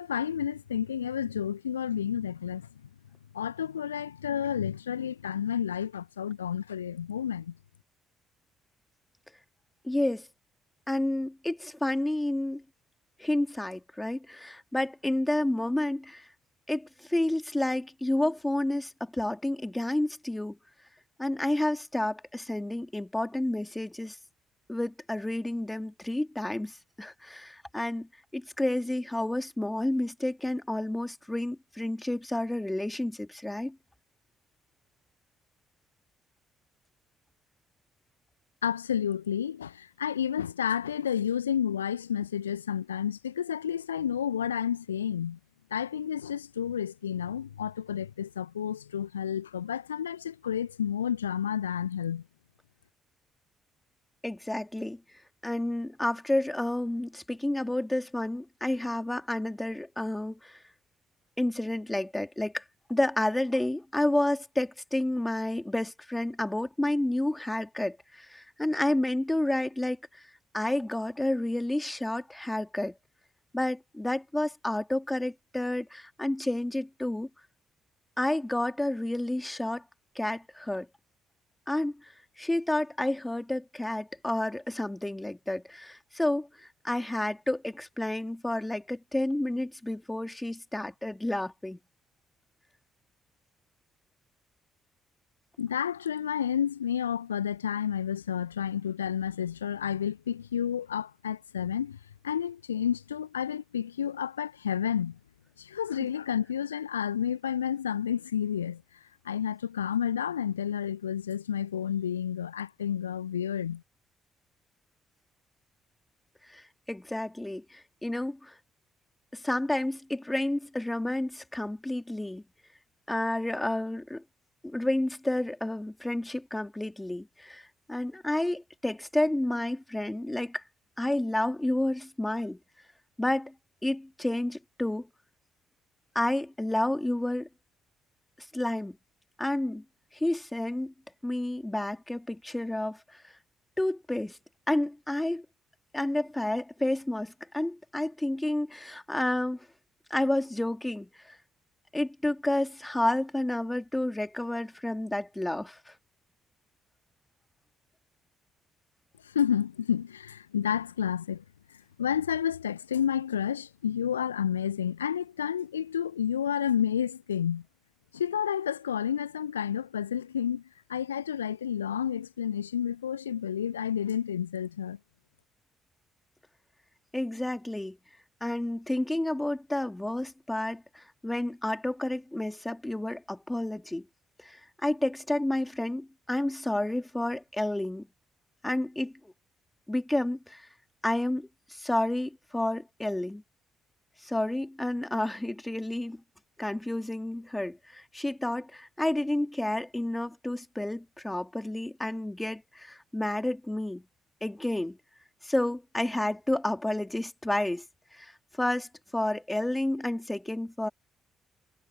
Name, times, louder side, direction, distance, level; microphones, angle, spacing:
voice 1, 0.0-2.7 3.3-7.6 38.6-45.4 45.7-52.2 95.6-102.0 102.2-105.2 105.6-108.8 109.2-113.8 159.2-161.4 162.0-167.6 168.1-170.6 170.9-175.0, left 9 dB, 80° left, 0.9 m, -30 dB
voice 2, 9.8-10.3 10.9-12.6 13.2-16.3 16.7-20.6 21.2-24.2 24.7-33.8 54.2-55.0 55.4-60.6 61.4-62.6 62.9-70.3 70.5-72.9 73.5-77.3 78.2-79.8 80.1-80.9 81.7-91.8 116.5-118.6 119.3-122.4 123.1-124.2 124.6-130.6 131.0-132.6 133.2-133.5 133.8-135.1 136.1-137.5 138.5-139.0 139.4-139.8 140.1-140.9 141.2-143.3 143.8-144.4 144.7-145.4 145.9-149.7 150.1-151.4 151.9-155.9 177.1-178.0 178.4-184.1 184.4-188.1 188.6-189.3 189.9-190.7 191.0-193.4 194.2-196.2 196.6-204.0 204.4-205.0 205.4-207.8 208.1-210.9, left 1 dB, 10° left, 2.9 m, -30 dB
figure-of-eight pair, 45°, 0 cm